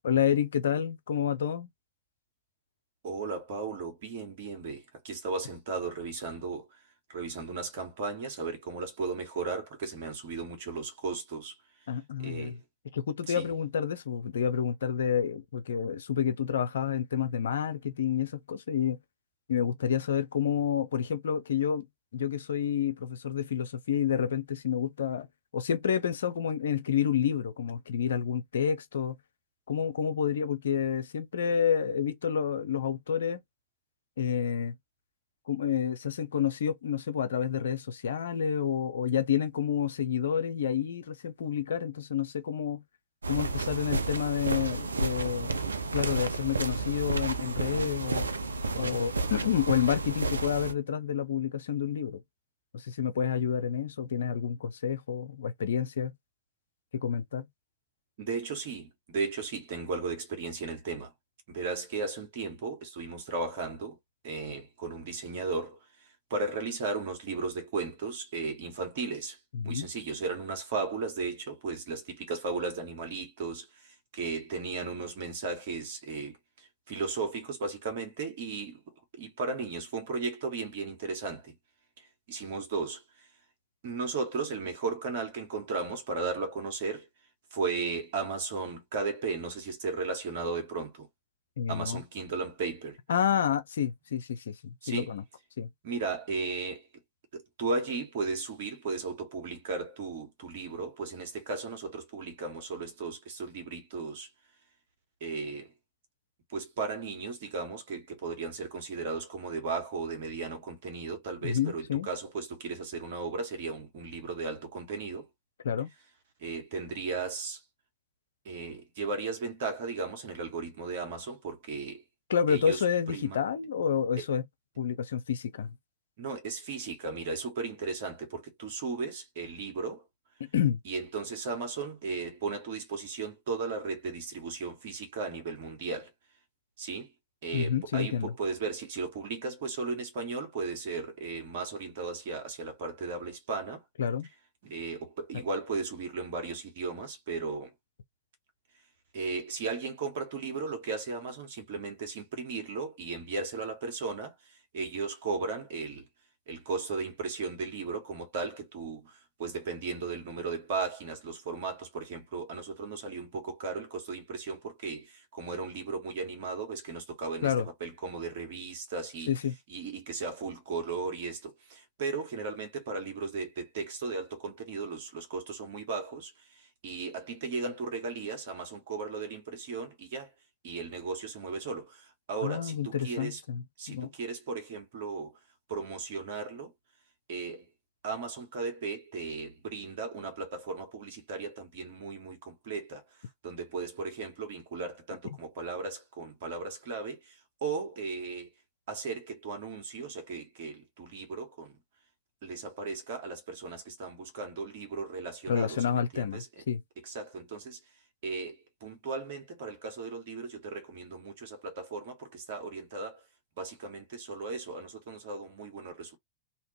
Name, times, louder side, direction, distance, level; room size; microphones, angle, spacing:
voice 1, 0.0-1.7 11.9-12.6 12.9-19.0 19.5-21.9 22.1-25.3 25.5-29.2 29.7-33.4 34.2-34.7 35.5-42.8 43.3-45.5 45.9-48.3 48.7-52.2 52.7-56.1 56.9-57.5 69.5-69.9 91.6-92.0 93.1-95.2 95.6-95.7 111.4-112.1 115.6-115.9 122.3-124.4 124.8-125.7 130.4-130.8 137.5-138.3 144.0-144.3 167.4-167.7 169.3-169.5 182.4-184.1 205.5-206.8, left 8 dB, 65° left, 0.5 m, -29 dB
voice 2, 3.0-6.8 7.1-11.9 12.2-12.6 13.3-13.5 58.2-61.1 61.5-64.0 64.2-69.4 69.6-81.6 82.0-83.3 83.8-87.1 87.5-91.1 91.7-93.0 94.8-95.1 95.8-96.9 97.3-104.3 105.2-105.7 106.5-115.3 116.4-117.6 118.4-122.0 122.5-123.4 124.2-124.3 126.2-130.1 130.8-136.1 136.8-137.1 137.4-143.8 144.6-147.7 149.1-156.1 156.5-169.3 169.7-180.3 180.6-183.4 183.8-185.4 185.7-186.7 187.3-187.7 188.0-198.5 198.9-201.8 202.4-206.6 207.0-207.8 208.2-213.2 213.6-216.2, right 4 dB, 55° right, 1.6 m, -36 dB
sound 1, 43.2-50.7, right 3 dB, 75° right, 0.4 m, -31 dB
2.8 x 2.8 x 3.1 m
figure-of-eight pair, 90°, 0 cm